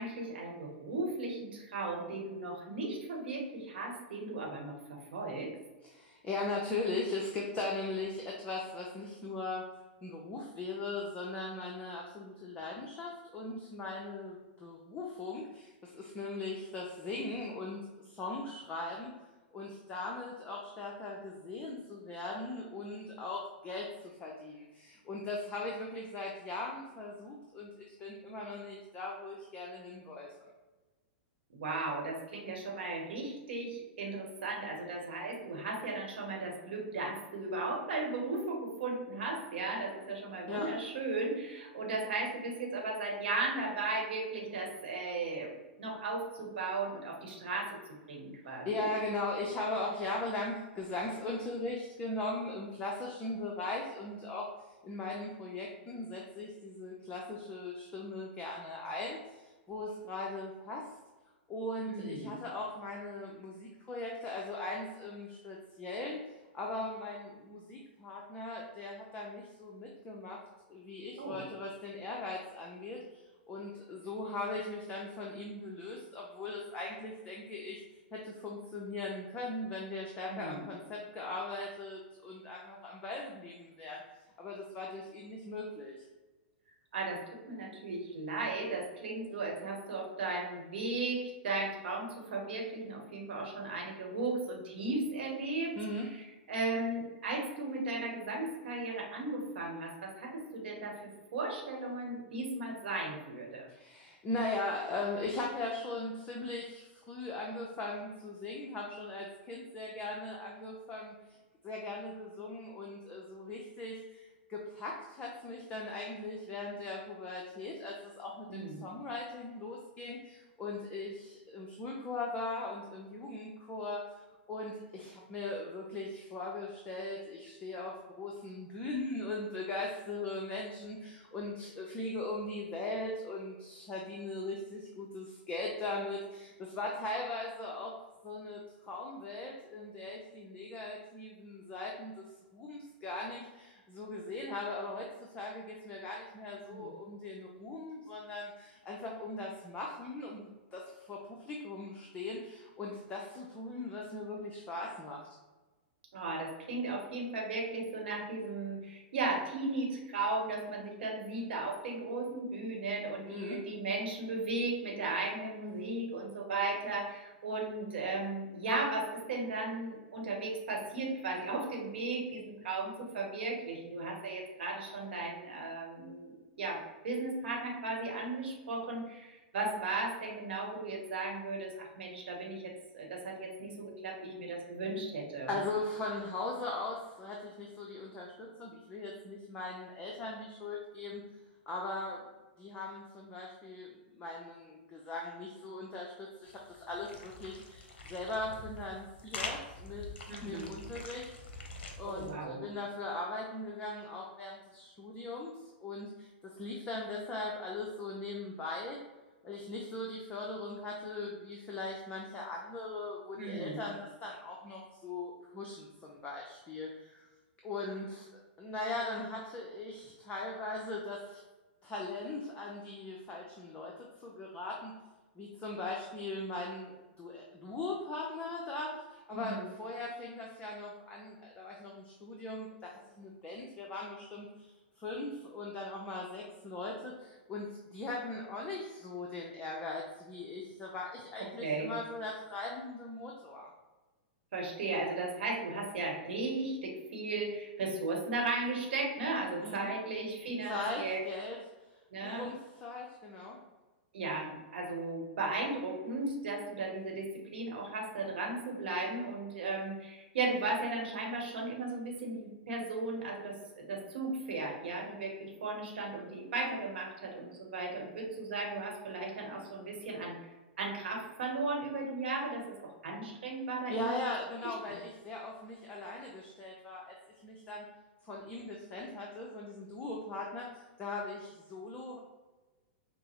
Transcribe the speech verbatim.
Eigentlich einen beruflichen Traum, den du noch nicht verwirklicht hast, den du aber noch verfolgst? Ja, natürlich. Es gibt da nämlich etwas, was nicht nur ein Beruf wäre, sondern meine absolute Leidenschaft und meine Berufung. Das ist nämlich das Singen und Songschreiben und damit auch stärker gesehen zu werden und auch Geld zu verdienen. Und das habe ich wirklich seit Jahren versucht und ich bin immer noch nicht da, wo ich gerne hin wollte. Wow, das klingt ja schon mal richtig interessant. Also das heißt, du hast ja dann schon mal das Glück, dass du überhaupt eine Berufung gefunden hast. Ja, das ist ja schon mal Ja. wunderschön. Und das heißt, du bist jetzt aber seit Jahren dabei, wirklich das äh, noch aufzubauen und auf die Straße zu bringen quasi. Ja, genau. Ich habe auch jahrelang Gesangsunterricht genommen im klassischen Bereich und auch in meinen Projekten setze ich diese klassische Stimme gerne ein, wo es gerade passt. Und ich Mhm. hatte auch meine Musikprojekte, also eins im Speziellen, aber mein Musikpartner, der hat da nicht so mitgemacht, wie ich wollte, Oh. was den Ehrgeiz angeht. Und so habe ich mich dann von ihm gelöst, obwohl es eigentlich, denke ich, hätte funktionieren können, wenn wir stärker am Mhm. Konzept gearbeitet und einfach am Ball geblieben wären. Aber das war durch ihn nicht möglich. Ah, das tut mir natürlich leid. Das klingt so, als hast du auf deinem Weg, deinen Traum zu verwirklichen, auf jeden Fall auch schon einige Hochs und Tiefs erlebt. Mhm. Ähm, als du mit deiner Gesangskarriere angefangen hast, was hattest du denn da für Vorstellungen, wie es mal sein würde? Na ja, ähm, ich habe ja schon ziemlich früh angefangen zu singen, habe schon als Kind sehr gerne angefangen sehr gerne gesungen und, äh, so richtig gepackt hat's mich dann eigentlich während der Pubertät, als es auch mit dem Mhm. Songwriting losging und ich im Schulchor war und im Jugendchor. Und ich habe mir wirklich vorgestellt, ich stehe auf großen Bühnen und begeistere Menschen und äh, fliege um die Welt und verdiene richtig gutes Geld damit. Das war teilweise auch so eine Traumwelt, in der ich die negativen Seiten des Ruhms gar nicht so gesehen habe. Aber heutzutage geht es mir gar nicht mehr so Mhm. um den Ruhm, sondern einfach um das Machen, um das vor Publikum stehen und das zu tun, was mir wirklich Spaß macht. Oh, das klingt auf jeden Fall wirklich so nach diesem, ja, Teenie-Traum, dass man sich dann sieht da auf den großen Bühnen und die, Mhm. die Menschen bewegt mit der eigenen Musik und so weiter. Und ähm, ja, was ist denn dann unterwegs passiert, quasi auf dem Weg, diesen Traum zu verwirklichen? Du hast ja jetzt gerade schon deinen ähm, ja, Businesspartner quasi angesprochen. Was war es denn genau, wo du jetzt sagen würdest, ach Mensch, da bin ich jetzt, das hat jetzt nicht so geklappt, wie ich mir das gewünscht hätte? Also, von Hause aus hatte ich nicht so die Unterstützung. Ich will jetzt nicht meinen Eltern die Schuld geben, aber die haben zum Beispiel meinen Gesang nicht so unterstützt. Ich habe das alles wirklich selber finanziert mit dem Mhm. Unterricht Oh, und wow. bin dafür arbeiten gegangen, auch während des Studiums. Und das lief dann deshalb alles so nebenbei, weil ich nicht so die Förderung hatte wie vielleicht manche andere, wo die Eltern Mhm. das dann auch noch so pushen zum Beispiel. Und na ja, dann hatte ich teilweise das Talent, an die falschen Leute zu geraten, wie zum Beispiel mein Due Duopartner da. Aber Mhm. vorher fing das ja noch an, da war ich noch im Studium, da hatte ich 'ne Band, wir waren bestimmt fünf und dann auch mal sechs Leute und die hatten auch nicht so den Ehrgeiz wie ich. Da war ich eigentlich immer Okay. so der treibende Motor. Verstehe. Also das heißt, du hast ja richtig viel Ressourcen da reingesteckt, ne? Also Mhm. zeitlich, Zeit, finanziell, Geld, ne? Übungszeit, genau. Ja, also beeindruckend, dass du da diese Disziplin auch hast, da dran zu bleiben. Und ähm, ja, du warst ja dann scheinbar schon immer so ein bisschen die Person, also das, das Zugpferd, ja, die wirklich vorne stand und die weitergemacht hat und so weiter. Und würdest du sagen, du hast vielleicht dann auch so ein bisschen an, an Kraft verloren über die Jahre, dass es auch anstrengend war, da Ja, immer ja, genau, weil ich sehr auf mich alleine gestellt war. Als ich mich dann von ihm getrennt hatte, von diesem Duopartner, da habe ich solo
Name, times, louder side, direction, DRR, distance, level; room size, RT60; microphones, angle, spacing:
voice 1, 0.0-5.5 31.5-47.8 48.1-48.9 61.8-62.4 71.2-71.4 80.3-80.7 86.9-95.8 96.1-103.7 118.5-118.9 146.7-146.9 156.1-185.5 200.3-200.7 202.1-202.6 213.3-213.8 229.3-229.7 241.4-241.9 244.5-251.2 252.1-252.5 254.1-270.5 270.8-274.3 274.6-275.0, right 3 dB, 70° right, 0 dB, 1.0 m, -36 dB
voice 2, 5.9-9.6 10.0-19.1 19.5-30.5 40.5-40.7 48.6-54.5 54.8-60.9 61.5-66.2 66.5-70.4 70.7-77.8 78.1-84.0 84.4-86.0 95.8-96.1 103.7-111.1 111.6-124.0 124.5-138.0 138.2-142.3 142.5-155.2 163.3-163.6 185.5-191.2 191.7-192.3 192.6-200.1 200.5-201.3 202.0-209.0 209.4-217.3 217.6-218.3 218.6-221.4 221.8-224.9 225.4-234.7 235.0-243.7 249.6-249.9 250.7-251.6 252.2-253.6 273.9-277.1 277.4-277.9 278.2-280.7 281.0-282.2, left 2 dB, 20° left, -2 dB, 0.6 m, -39 dB
sound 1, 196.4-202.3, left 3 dB, 65° left, 0.7 m, -45 dB
6.0 x 2.1 x 2.9 m, 1.2 s
hypercardioid pair, 105°, 6 cm